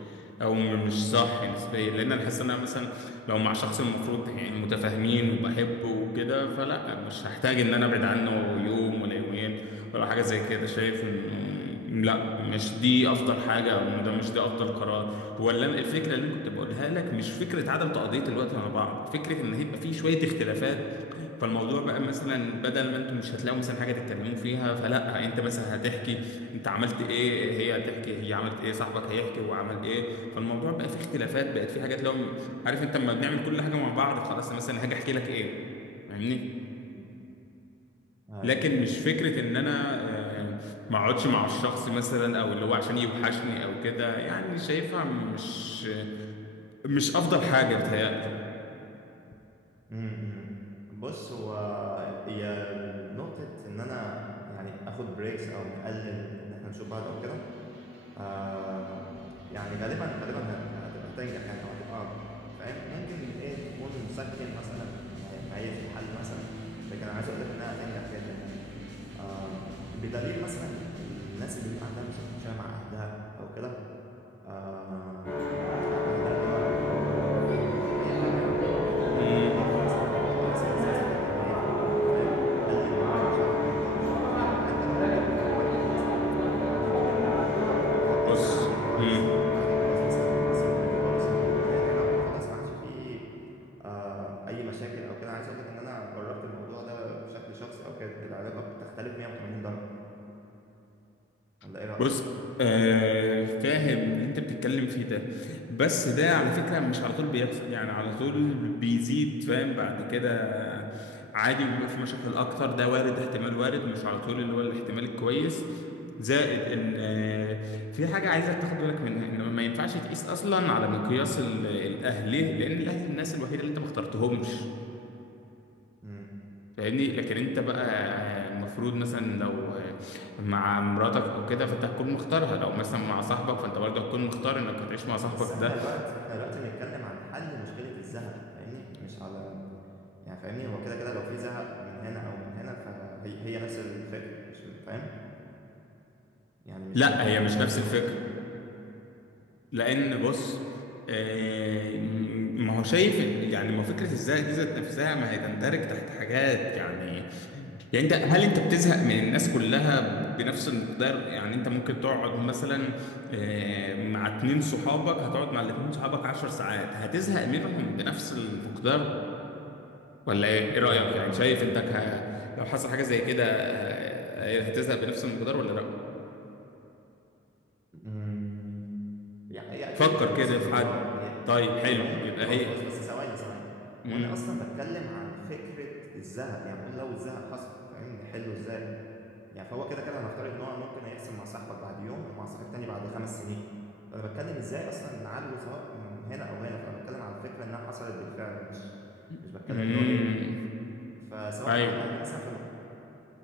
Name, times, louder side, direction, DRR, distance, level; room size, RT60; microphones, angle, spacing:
voice 1, 0.4-20.8 21.1-35.6 36.1-36.5 38.4-46.2 46.8-48.3 79.2-79.5 88.3-88.6 89.0-89.2 102.0-102.2 102.6-115.6 116.2-124.7 126.8-135.7 146.9-148.1 149.7-150.6 151.1-169.2 170.3-172.3 172.6-175.9 180.0-180.9 181.5-182.7 184.0-184.4 199.3-200.6 201.7-202.0, left 3 dB, 70° left, 7 dB, 0.5 m, -28 dB
voice 2, 37.0-37.3 38.3-38.6 49.9-50.5 50.9-57.4 58.2-66.5 66.9-68.6 69.1-73.8 74.4-78.5 79.0-82.4 82.7-87.4 87.9-89.2 89.5-93.3 93.8-99.8 101.6-102.0 126.0-126.3 135.3-139.6 140.2-145.1 146.7-147.2 147.5-147.9 170.9-171.7 177.9-178.9 179.5-181.4 181.9-183.7 184.0-188.9 189.5-193.6 194.1-198.9 199.4-200.3 201.2-202.7, right 1 dB, 15° right, -1 dB, 0.5 m, -38 dB
sound 1, 56.8-72.5, equal, 70° right, 0.9 m, -44 dB
sound 2, 75.2-92.2, left 1 dB, 10° left, 1.4 m, -27 dB
7.9 x 6.5 x 4.9 m, 3.0 s
head